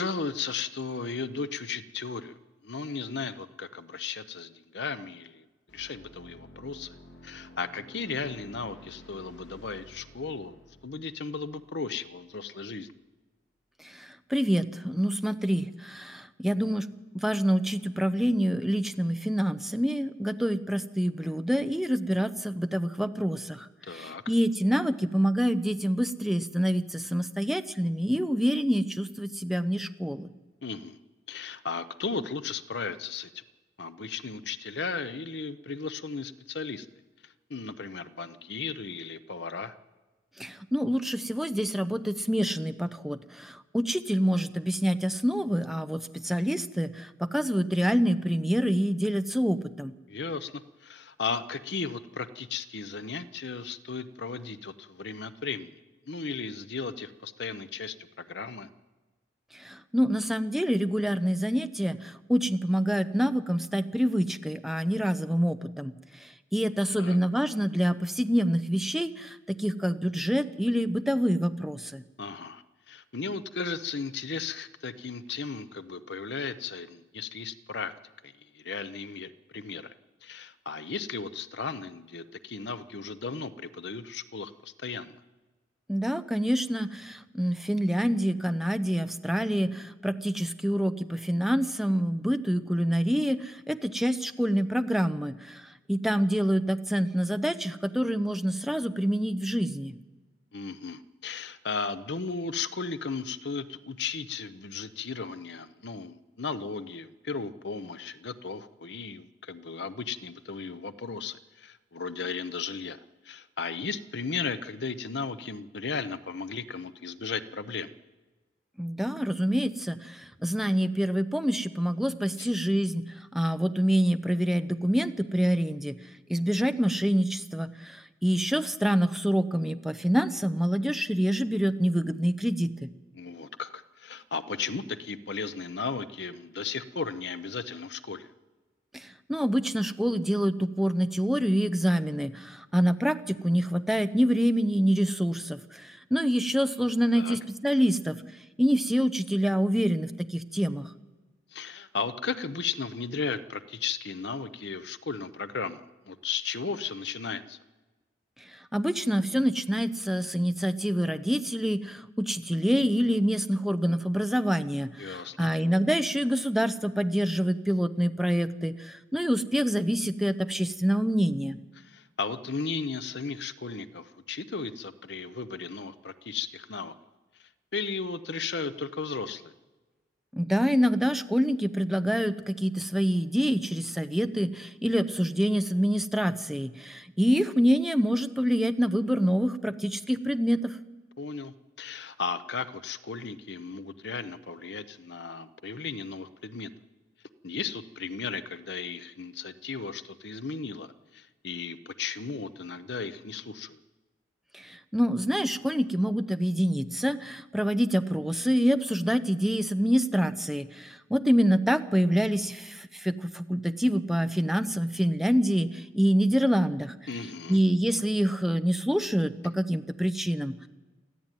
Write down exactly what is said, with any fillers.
Жалуется, что ее дочь учит теорию, но не знает, вот как обращаться с деньгами или решать бытовые вопросы. А какие реальные навыки стоило бы добавить в школу, чтобы детям было бы проще во взрослой жизни? Привет. Ну смотри, я думаю, ш- важно учить управлению личными финансами, готовить простые блюда и разбираться в бытовых вопросах. Так. И эти навыки помогают детям быстрее становиться самостоятельными и увереннее чувствовать себя вне школы. Мгм. А кто вот лучше справится с этим? Обычные учителя или приглашенные специалисты? М, Например, банкиры или повара? Ну, лучше всего здесь работает смешанный подход. Учитель может объяснять основы, а вот специалисты показывают реальные примеры и делятся опытом. Ясно. А какие вот практические занятия стоит проводить вот время от времени? Ну или сделать их постоянной частью программы? Ну, на самом деле регулярные занятия очень помогают навыкам стать привычкой, а не разовым опытом. И это особенно важно для повседневных вещей, таких как бюджет или бытовые вопросы. Ага. Мне вот кажется, интерес к таким темам как бы появляется, если есть практика и реальные мер- примеры. А есть ли вот страны, где такие навыки уже давно преподают в школах постоянно? Да, конечно, м, в Финляндии, Канаде, Австралии практические уроки по финансам, быту и кулинарии– это часть школьной программы. И там делают акцент на задачах, которые можно сразу применить в жизни. Мгм. А, думаю, вот школьникам стоит учить бюджетирование, ну, налоги, первую помощь, готовку и как бы обычные бытовые вопросы, вроде аренда жилья. А есть примеры, когда эти навыки реально помогли кому-то избежать проблем? Да, разумеется, знание первой помощи помогло спасти жизнь, а вот умение проверять документы при аренде– избежать мошенничества. И еще в странах с уроками по финансам молодежь реже берет невыгодные кредиты. Ну, вот как. А почему такие полезные навыки до сих пор не обязательно в школе? Но обычно школы делают упор на теорию и экзамены, а на практику не хватает ни времени, ни ресурсов. Ну и еще сложно найти Так. специалистов, и не все учителя уверены в таких темах. А вот как обычно внедряют практические навыки в школьную программу? Вот с чего все начинается? Обычно все начинается с инициативы родителей, учителей или местных органов образования, Ясно. а иногда еще и государство поддерживает пилотные проекты, ну и успех зависит и от общественного мнения. А вот мнение самих школьников учитывается при выборе новых практических навыков? Или вот решают только взрослые? Да, иногда школьники предлагают какие-то свои идеи через советы или обсуждения с администрацией, и их мнение может повлиять на выбор новых практических предметов. Понял. А как вот школьники могут реально повлиять на появление новых предметов? Есть вот примеры, когда их инициатива что-то изменила? И почему вот иногда их не слушают? Ну, знаешь, школьники могут объединиться, проводить опросы и обсуждать идеи с администрацией. Вот именно так появлялись фак- факультативы по финансам в Финляндии и Нидерландах. И Мгм. если их э, не слушают по каким-то причинам,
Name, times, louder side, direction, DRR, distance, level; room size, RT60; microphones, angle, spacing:
voice 1, 0.0-2.3 2.6-5.5 5.7-7.0 7.2-12.9 23.9-24.2 30.6-31.0 31.3-33.4 33.8-36.9 37.2-39.8 50.1-55.8 56.1-58.7 67.0-67.2 72.2-77.9 78.2-79.9 80.2-85.2 100.5-113.0 113.2-117.9 122.4-122.5 133.1-138.3 147.1-147.4 151.5-157.6 165.0-165.5 171.8-176.9 177.7-179.5 191.2-196.7 197.4-203.8 217.1-217.6, left 5 dB, 65° left, 13 dB, 0.8 m, -35 dB
sound 1, 5.7-12.4, equal, 85° left, 2.4 m, -52 dB
voice 2, 13.8-16.9 17.2-30.3 40.4-49.9 59.5-65.9 66.2-72.0 85.9-99.9 118.8-123.1 123.3-125.9 126.3-132.9 138.9-148.2 148.6-150.9 158.7-171.6 180.3-190.8 204.5-216.9 217.5-220.7, equal, ahead, 8 dB, 0.7 m, -26 dB
24.0 x 14.5 x 9.2 m, 1.2 s
head